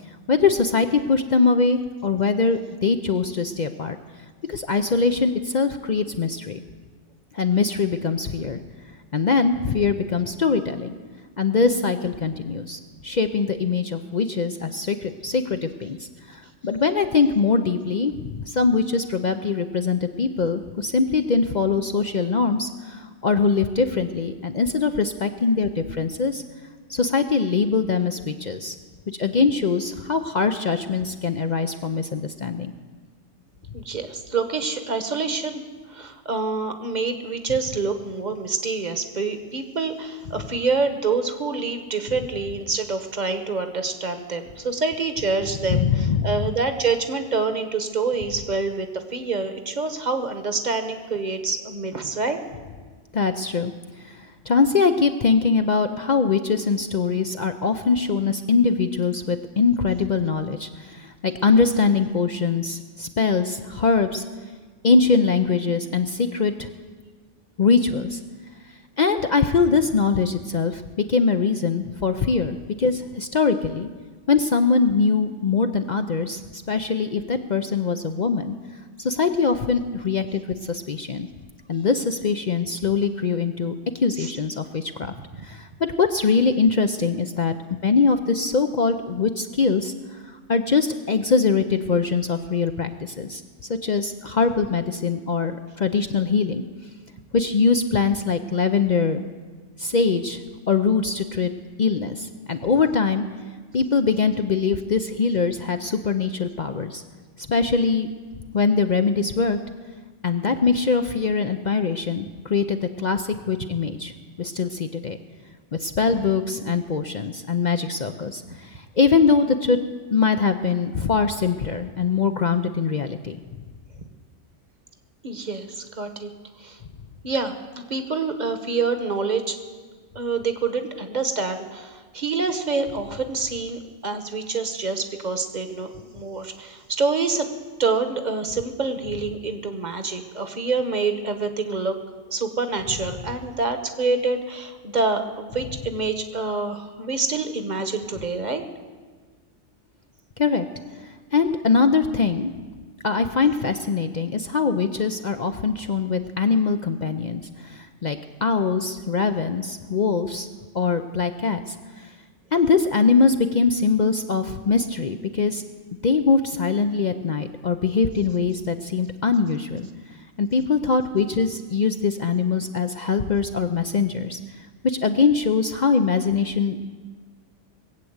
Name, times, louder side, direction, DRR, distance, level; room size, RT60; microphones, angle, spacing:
voice 1, 0.1-4.0 4.5-6.6 7.3-8.6 9.1-10.9 11.4-26.4 26.9-28.8 29.1-32.7 45.7-46.5 53.1-53.7 54.0-64.2 64.8-66.7 67.6-68.2 69.0-70.8 71.1-73.9 74.3-78.5 79.0-81.3 81.7-85.1 85.4-87.5 87.8-93.4 93.8-96.6 97.3-99.2 99.8-101.5 101.8-103.2 103.7-107.0 107.4-108.1 108.5-109.6 110.2-114.1 114.4-115.2 115.8-119.8 120.1-123.4 150.4-150.7 151.0-152.5 153.0-160.5 160.7-162.1 162.5-165.6 166.0-169.9 170.4-174.4 174.8-176.8, left 5 dB, 50° left, 7 dB, 0.6 m, -22 dB
voice 2, 33.7-35.6 35.9-52.4 84.2-84.3 85.4-85.5 125.2-126.3 126.6-126.8 127.2-127.6 127.9-129.6 130.1-137.5 137.8-142.0 142.3-148.6, right 4 dB, 40° right, 7 dB, 1.2 m, -26 dB
20.0 x 8.2 x 8.0 m, 1.4 s
omnidirectional pair, 1.3 m